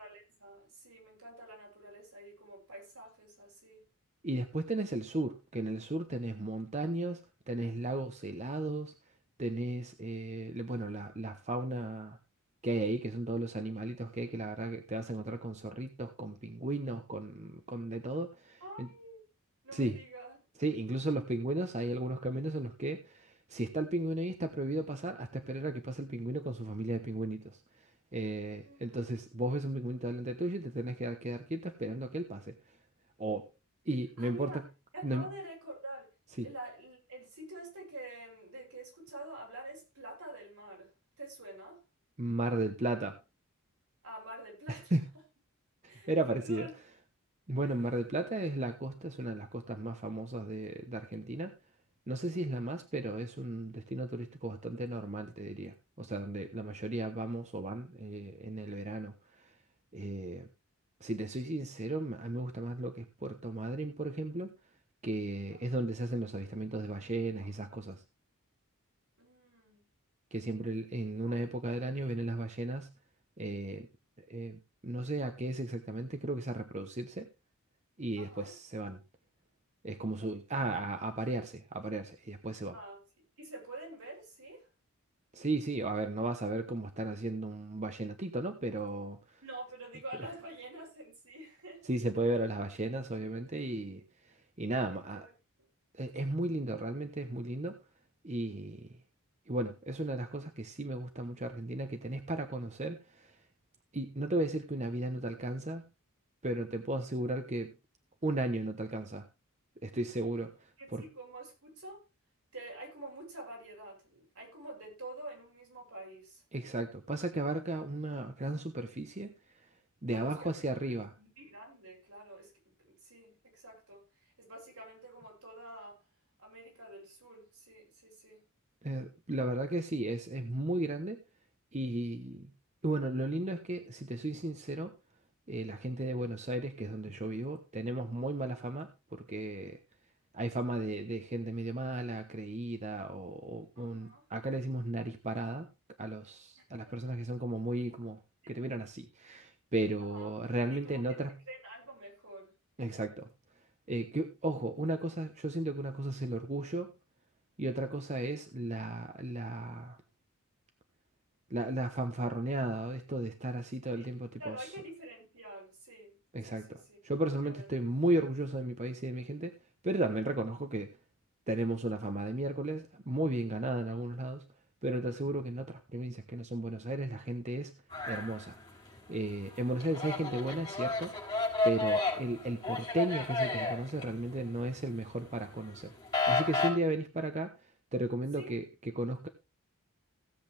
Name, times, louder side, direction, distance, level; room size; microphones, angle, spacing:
voice 1, 0.0-3.9 18.6-19.2 19.6-20.4 28.6-29.0 34.2-34.6 34.9-36.1 36.4-40.9 41.2-41.8 44.0-44.9 45.9-46.7 47.6-47.7 56.6-56.7 65.5-65.8 69.2-69.9 71.3-71.4 78.2-78.5 82.7-84.7 89.4-91.9 94.8-95.3 108.2-108.3 109.9-110.3 110.8-112.0 112.5-116.4 120.1-120.7 121.2-126.0 126.4-128.4 143.8-144.2 146.9-147.0 148.4-148.6 150.0-150.4 150.7-151.2 151.5-152.5 163.9-164.1 164.4-166.2 166.5-167.0 167.4-167.7 179.9-180.2 188.4-188.5, right 2 dB, 75° right, 8.0 m, -47 dB
voice 2, 4.2-7.2 7.5-8.9 9.4-12.2 12.6-18.9 19.7-20.0 20.6-32.6 33.2-33.5 33.9-34.6 35.0-35.3 36.4-36.5 42.2-43.2 44.9-45.0 45.8-46.7 47.5-51.5 52.1-59.5 59.9-60.5 61.0-64.5 65.0-68.0 70.3-72.9 73.4-73.9 74.3-77.3 78.0-79.0 79.8-82.7 85.3-89.4 91.8-95.3 95.9-97.8 98.2-98.9 99.5-103.4 103.9-105.8 106.4-107.7 108.2-109.3 109.8-111.0 116.5-119.3 120.0-121.1 128.8-131.2 131.7-132.5 132.8-134.9 135.5-139.8 140.3-145.7 146.0-148.2 148.5-151.4 152.8-153.3 153.9-156.9 157.6-160.0 161.5-164.7 166.3-166.7 167.0-169.5 169.8-170.9 171.5-174.4 174.8-177.7 178.1-178.6 179.1-181.1 181.6-185.9 186.3-189.3, right 1 dB, 30° right, 1.0 m, -35 dB
sound 1, 177.9-179.0 179.3-184.8 185.1-186.7, left 3 dB, 20° left, 6.1 m, -32 dB
17.0 x 7.9 x 3.4 m
head